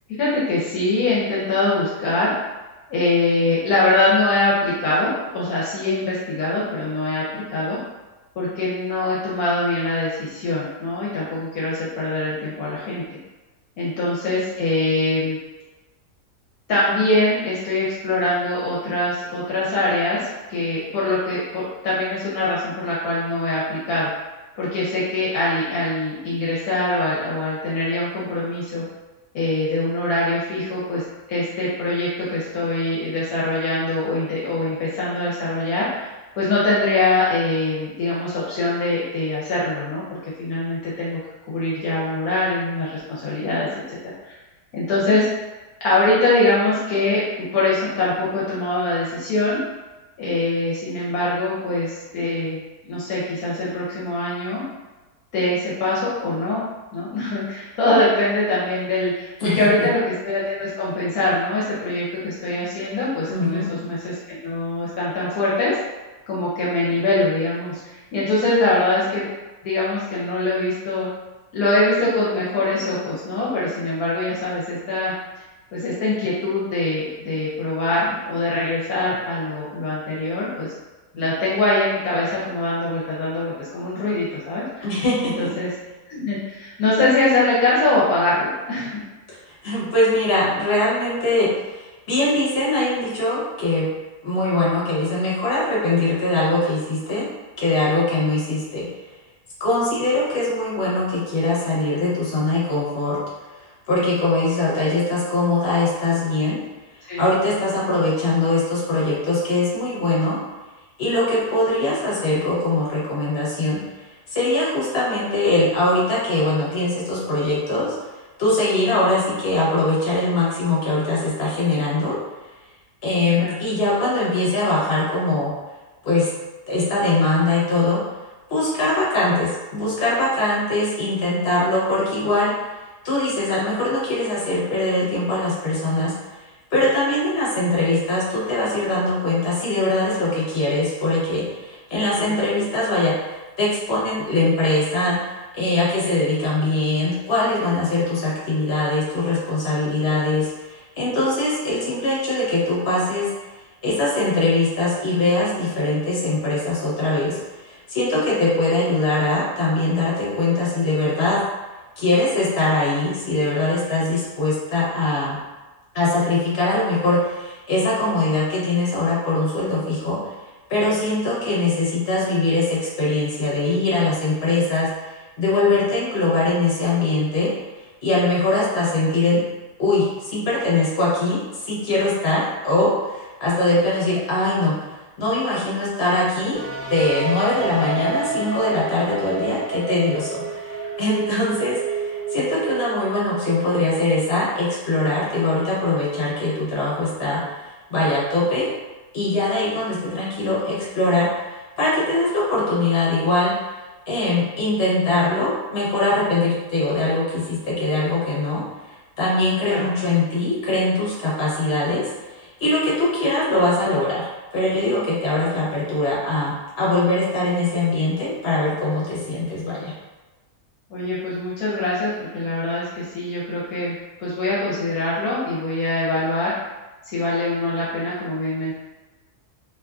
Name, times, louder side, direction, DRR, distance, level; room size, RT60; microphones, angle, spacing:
voice 1, 0.2-2.3 2.9-7.8 8.4-13.2 13.8-15.4 16.7-24.1 24.6-28.8 29.3-31.0 31.3-41.2 41.5-44.3 44.7-45.3 45.8-47.2 47.5-49.6 50.2-52.6 52.9-54.6 55.3-56.6 56.9-65.8 66.3-69.3 69.6-71.1 71.5-75.4 75.7-80.7 81.1-84.9 85.2-85.7 86.1-89.0 107.1-107.2 123.4-123.6 142.1-142.3 209.7-209.9 220.9-223.9 224.2-226.6 227.0-228.7, left 2 dB, 70° left, -7 dB, 1.1 m, -23 dB
voice 2, 59.4-59.9 63.3-63.7 84.8-85.5 89.6-93.9 94.2-97.3 97.6-98.9 99.6-103.2 103.9-106.6 107.2-110.4 111.0-113.8 114.3-117.9 118.4-122.1 123.0-125.5 126.0-126.3 126.7-128.0 128.5-132.7 133.0-136.1 136.7-153.3 153.8-161.4 162.0-165.4 165.9-170.3 170.7-177.5 178.0-179.4 179.8-186.6 186.9-198.7 199.1-203.7 204.1-212.0 212.3-219.9, left 2 dB, 45° left, -6 dB, 1.0 m, -22 dB
sound 1, 186.5-194.3, right 3 dB, 65° right, 0.9 m, -29 dB
2.8 x 2.4 x 2.2 m, 1.2 s
omnidirectional pair, 1.7 m